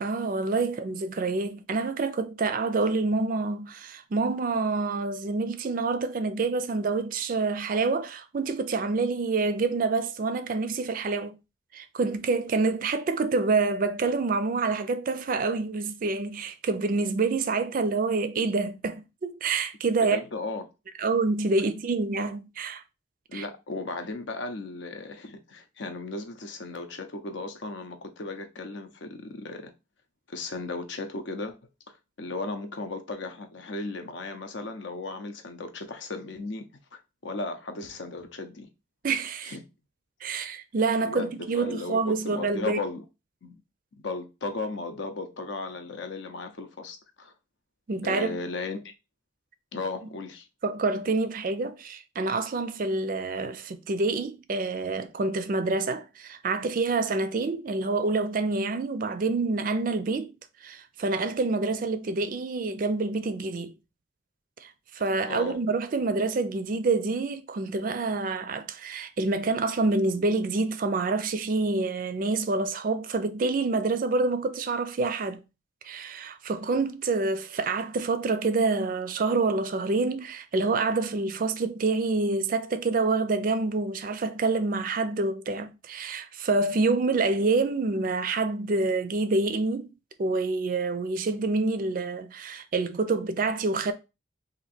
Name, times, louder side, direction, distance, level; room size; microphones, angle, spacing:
voice 1, 0.0-11.4 11.7-20.2 21.0-22.8 23.3-23.5 39.0-39.6 40.2-42.8 47.9-48.4 50.6-60.3 60.6-63.7 64.6-75.4 75.8-89.9 90.2-93.9, right 3 dB, 45° right, 0.4 m, -27 dB
voice 2, 20.0-20.6 23.3-29.7 30.3-31.6 31.9-36.6 36.9-38.7 39.4-39.6 41.0-43.0 43.4-43.6 44.0-47.3 48.0-48.9 49.7-50.5 65.3-65.6, left 3 dB, 70° left, 0.7 m, -36 dB
2.9 x 2.6 x 4.2 m
head